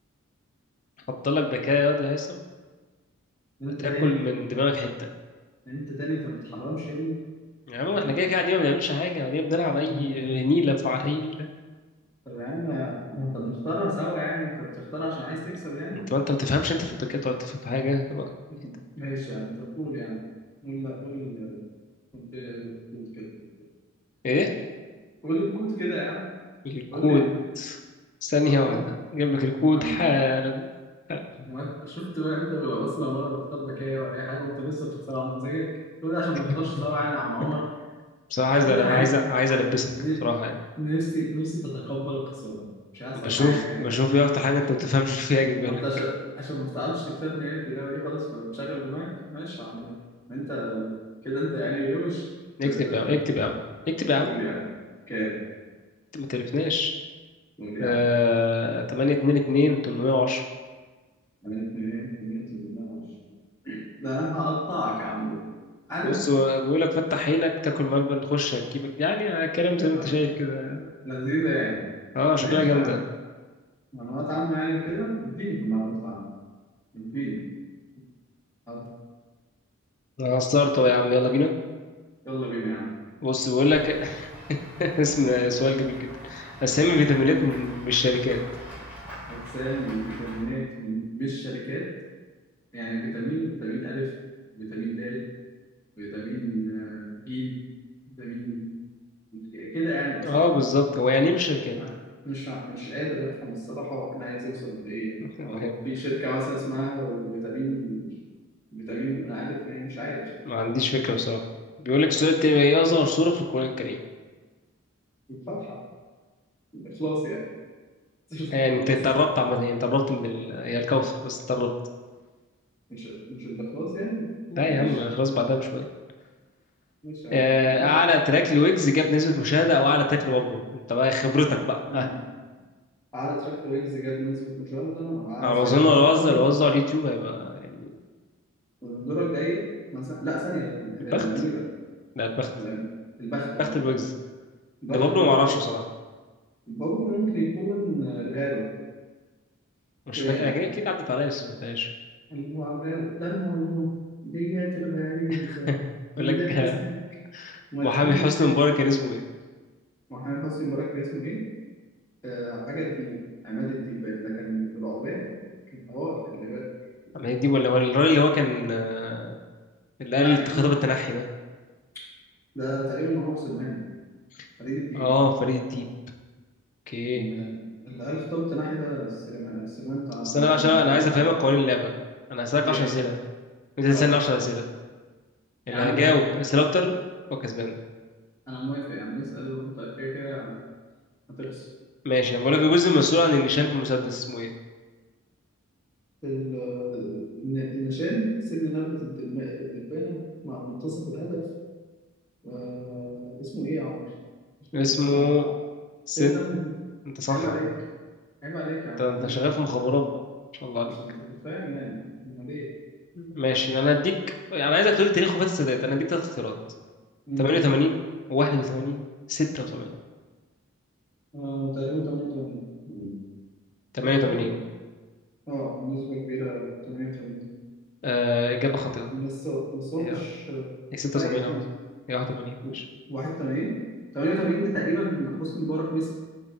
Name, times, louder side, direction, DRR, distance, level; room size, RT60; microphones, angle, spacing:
voice 1, 1.1-2.4 3.8-5.1 7.7-11.5 15.9-18.3 24.2-24.5 26.6-27.8 28.2-30.7 31.1-31.2 36.8-36.9 38.3-39.9 40.2-40.5 43.1-45.8 52.6-53.6 54.0-54.3 56.1-56.9 57.8-60.4 66.0-70.9 72.1-73.0 80.2-81.5 83.2-84.3 84.8-86.0 86.2-88.4 100.2-101.8 105.4-105.7 110.5-111.4 111.8-114.0 118.5-121.7 124.5-125.9 127.3-132.1 135.4-138.0 141.0-141.3 142.2-142.5 143.6-144.1 144.9-145.8 150.1-151.9 155.3-155.8 156.2-156.8 157.3-159.2 167.1-169.4 170.0-171.3 174.9-175.9 176.9-177.3 180.2-181.9 182.3-183.2 183.8-184.6 185.7-186.9 187.3-187.8 192.0-194.5 204.7-205.5 206.1-206.4 207.2-207.7 209.0-210.2 210.6-210.9 213.2-214.1 214.5-216.5 217.4-218.0 218.3-219.0 219.3-220.0 223.9-224.6 228.0-229.1 230.0-230.2 230.9-231.6 232.1-232.8, left 3 dB, 35° left, 4 dB, 0.3 m, -23 dB
voice 2, 3.6-4.2 5.7-7.2 8.0-8.1 9.8-10.4 12.2-16.0 18.5-18.7 19.0-20.2 20.6-21.6 22.1-23.4 25.2-26.2 26.9-27.4 28.6-28.9 29.7-30.0 31.4-35.7 36.0-37.6 38.5-39.1 39.5-39.6 40.0-40.2 40.8-42.7 42.9-43.8 45.6-46.1 46.4-50.0 50.3-51.0 51.2-52.3 52.6-53.1 54.2-54.6 55.1-55.3 57.6-58.0 61.4-63.1 63.6-65.4 65.9-66.2 69.9-70.1 70.8-71.8 72.4-72.9 73.9-76.3 76.9-77.4 78.7-78.9 82.2-82.9 89.3-91.8 92.7-94.1 94.5-95.2 96.0-97.6 98.1-98.7 99.3-100.4 101.8-101.9 102.2-108.1 108.7-110.3 115.3-115.8 116.7-117.4 118.3-118.9 122.9-124.2 124.6-125.0 127.0-128.0 131.9-132.1 133.1-136.4 138.8-139.6 139.9-141.6 142.5-142.8 143.2-144.0 144.8-145.5 146.7-148.6 150.1-150.5 152.3-153.9 154.2-155.8 156.2-157.0 157.7-158.5 160.1-161.4 162.2-165.4 165.7-166.6 170.1-170.7 172.5-173.8 174.6-175.0 177.1-181.1 182.6-182.9 183.9-184.1 185.7-186.3 188.5-190.6 191.4-191.6 196.2-201.4 202.4-204.0 204.7-205.5 206.1-206.6 207.3-207.7 208.4-209.4 211.0-212.0 212.2-212.7 217.3-217.5 221.3-223.1 224.0-224.6 225.5-227.5 229.1-230.7 231.1-231.7 232.6-232.7 233.1-233.8 234.1-236.1, right 1 dB, 15° left, -7 dB, 1.0 m, -31 dB
Run / Walk footsteps / Bell, 83.7-90.4, equal, 10° right, 0.7 m, -43 dB
4.8 x 4.4 x 2.5 m, 1.3 s
head